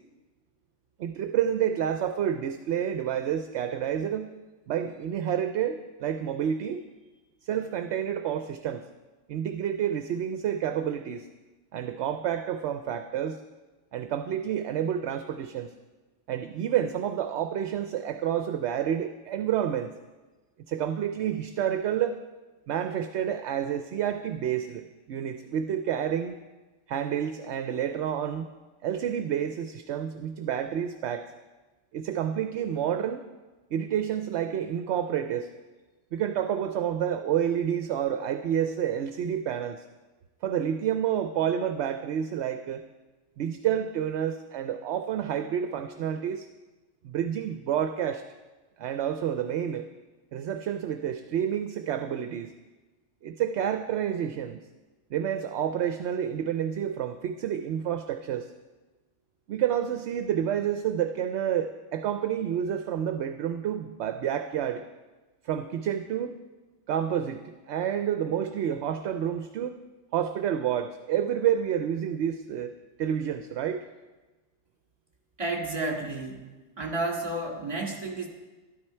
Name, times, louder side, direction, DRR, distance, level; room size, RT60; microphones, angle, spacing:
voice 1, 1.0-4.3 4.7-6.8 7.4-8.8 9.3-11.3 11.7-13.4 13.9-15.7 16.3-19.9 20.7-22.2 22.7-26.4 26.9-28.5 28.8-31.3 31.9-33.2 33.7-35.5 36.1-39.8 40.4-42.9 43.4-46.5 47.0-48.2 48.8-49.9 50.3-52.5 53.2-54.6 55.1-58.5 59.5-64.8 65.4-66.4 66.9-69.8 70.1-73.9, right 9 dB, 70° right, 8 dB, 0.8 m, -29 dB
voice 2, 75.4-76.4 76.8-78.3, right 2 dB, 30° right, 0 dB, 2.2 m, -31 dB
13.0 x 12.0 x 4.4 m, 1.2 s
omnidirectional pair, 1.3 m